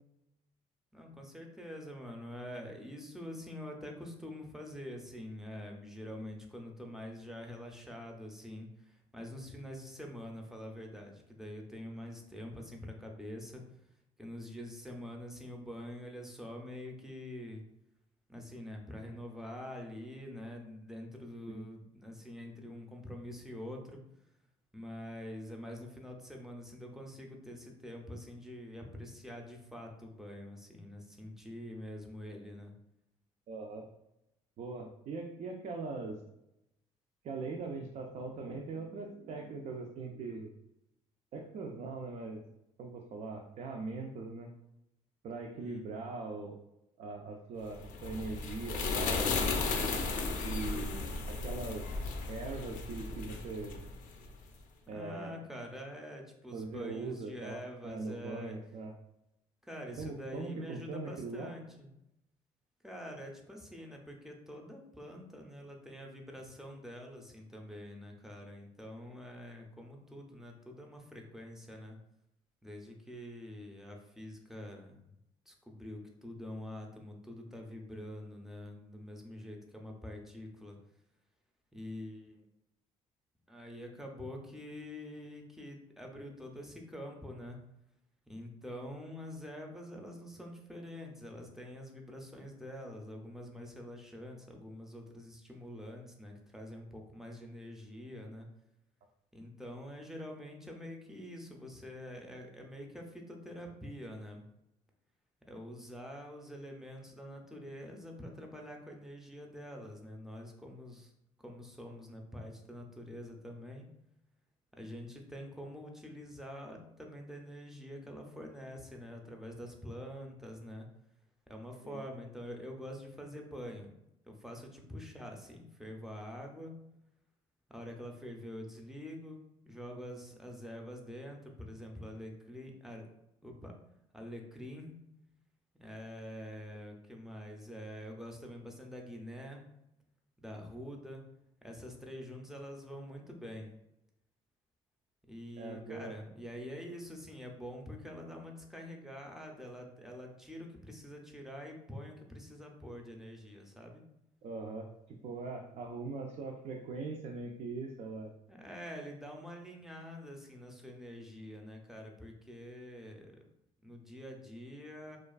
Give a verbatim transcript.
Não, com certeza, mano. É, isso, assim, eu até costumo fazer, assim, é, geralmente quando eu tô mais já relaxado, assim, mais nos finais de semana, falar a verdade, que daí eu tenho mais tempo, assim, pra cabeça, que nos dias de semana, assim, o banho, ele é só meio que, assim, né, pra renovar ali, né, dentro do, assim, entre um compromisso e outro, mas é mais no final de semana, assim, que eu consigo ter esse tempo, assim, de apreciar de fato o banho, assim, né? Sentir mesmo ele, né? Aham. Boa. E, e aquelas, que além da meditação também tem outras técnicas, assim, que, técnicas não, né, mas, como posso falar, ferramentas, né, para Hum. equilibrar o, a, a sua, sua energia e tal, e aquelas ervas que, que você Ah, cara, é, tipo, os você banhos usa, de tal, é, ervas, no banho, é... tá? Cara, isso Como, como daí que me ajuda funciona aquilo lá? bastante. Cara, é tipo assim, né? Porque toda planta, né, ela tem a vibração dela, assim, também, né, cara? Então, é como tudo, né? Tudo é uma frequência, né? Desde que a física descobriu que tudo é um átomo, tudo tá vibrando, né? Do mesmo jeito que é uma partícula. E aí acabou que, que abriu todo esse campo, né? Então, as ervas, elas não são diferentes, elas têm as vibrações delas, algumas mais relaxantes, algumas outras estimulantes, né, que trazem um pouco mais de energia, né? Então, é geralmente é meio que isso, você é, é meio que a fitoterapia, né? É usar os elementos da natureza para trabalhar com a energia delas, né? Nós, como, os- como somos, né, parte da natureza também, a gente tem como utilizar também da energia que ela fornece, né? Através das plantas, né? É uma Sim. forma. Então eu, eu gosto de fazer banho. Eu faço tipo chá, assim. Fervo a água. A hora que ela ferveu, eu desligo. Jogo as, as ervas dentro. Por exemplo, alecrim. A, opa, alecrim. É, o que mais? É, eu gosto também bastante da guiné, da arruda. Essas três juntas, elas vão muito bem. É, E, boa. cara, e aí é isso, assim, é bom porque ela dá uma descarregada, ela, ela tira o que precisa tirar e põe o que precisa pôr de energia, sabe? Aham. Tipo, é, arruma a sua frequência, meio que isso, ela... É, ele dá uma alinhada, assim, na sua energia, né, cara? Porque no dia a dia.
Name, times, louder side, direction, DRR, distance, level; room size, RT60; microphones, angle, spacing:
voice 1, 0.9-13.6 14.2-17.6 18.3-24.0 24.7-32.7 45.6-45.9 54.9-58.6 59.6-61.9 62.8-72.0 72.6-75.1 75.5-80.8 81.7-82.5 83.5-87.6 88.3-98.5 99.3-104.4 105.5-111.1 111.4-113.9 114.8-120.9 121.5-123.9 124.3-126.7 127.7-133.1 133.4-133.7 134.1-135.0 135.7-139.7 140.4-141.2 141.6-143.7 145.2-154.0 158.5-163.5 163.8-165.2, left 1 dB, 5° right, 1 dB, 0.5 m, -46 dB
voice 2, 33.5-33.8 34.6-36.2 37.2-40.5 41.3-42.4 42.8-44.5 45.2-46.6 47.0-49.6 50.4-51.9 52.3-53.8 54.9-55.4 56.5-58.9 60.0-61.5 121.8-122.0 145.6-146.2 154.4-158.3, right 3 dB, 55° right, 1 dB, 0.4 m, -41 dB
sound 1, 47.7-54.4, left 4 dB, 65° left, 0.5 m, -35 dB
2.4 x 2.3 x 2.3 m, 0.85 s
supercardioid pair, 70°, 14 cm